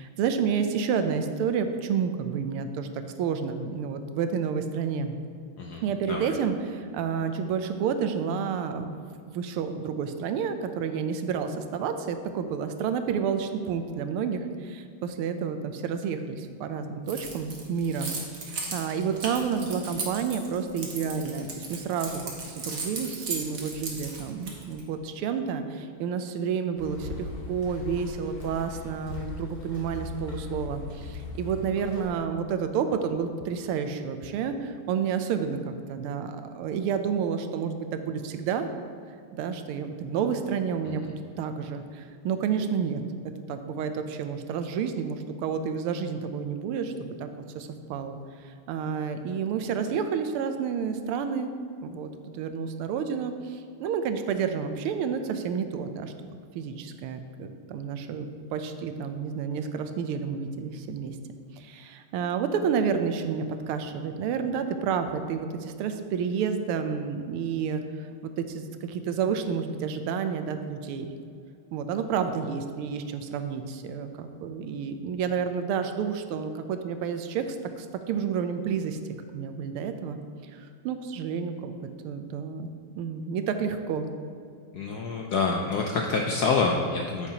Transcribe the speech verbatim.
Ты знаешь, у меня есть еще одна история, почему как бы мне тоже так сложно, ну, вот в этой новой стране. Мгм. Я перед Да. этим, а, чуть больше года жила в еще другой стране, в которой я не собиралась оставаться. Это такой была страна-перевалочный пункт для многих. После этого там все разъехались по разным точкам мира. А, и вот там у нас была компания просто идеальная. То есть мы сразу как-то подружились все, и мы вот жили там год с чем-то, и у нас все время было все легко, весело, классно, мы друг друга понимали с полуслова. И вот, наверное, вот этот опыт, он был потрясающий вообще. Он мне особенно как-то, да. Я думала, что, может быть, так будет всегда, да, что я вот и в новой стране у меня будет так же. Но, конечно, нет. Это так бывает вообще, может, раз в жизни, может, у кого-то и за жизнь такого не будет, чтобы так вот все совпало. А, и мы все разъехались в разные страны, вот, кто-то вернулся на родину. Ну, мы, конечно, поддерживаем общение, но это совсем не то, да, что физическое. Там наши почти, там, не знаю, несколько раз в неделю мы виделись все вместе. А, вот это, наверное, еще меня подкашивает. Наверное, да, ты прав. Это и вот эти стрессы переезда, и вот эти какие-то завышенные, может быть, ожидания, да, от людей. Вот, оно правда есть, мне есть чем сравнить. Как бы. И я, наверное, да, жду, что какой-то у меня появится человек с, так, с таким же уровнем близости, как у меня были до этого. Но, к сожалению, как бы это да, не так легко. Ну да, ну вот как ты описала, я думаю,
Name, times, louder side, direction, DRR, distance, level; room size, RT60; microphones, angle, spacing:
voice 1, 0.0-2.9 3.2-5.1 5.8-8.9 9.3-18.1 18.4-38.7 39.3-41.0 41.4-43.0 43.5-46.9 47.2-47.3 47.5-48.2 48.4-51.5 51.8-56.1 56.5-61.2 61.6-67.8 68.2-71.1 71.7-79.0 79.3-80.2 80.6-84.1, right 6 dB, 85° right, 8 dB, 1.5 m, -30 dB
voice 2, 5.6-6.3 84.7-87.3, left 4 dB, 75° left, 1 dB, 0.9 m, -27 dB
Keys jangling, 17.1-24.8, right 4 dB, 45° right, 1.4 m, -36 dB
sound 1, 26.8-32.1, left 3 dB, 45° left, 1.9 m, -39 dB
9.1 x 8.4 x 2.9 m, 2.3 s
omnidirectional pair, 2.4 m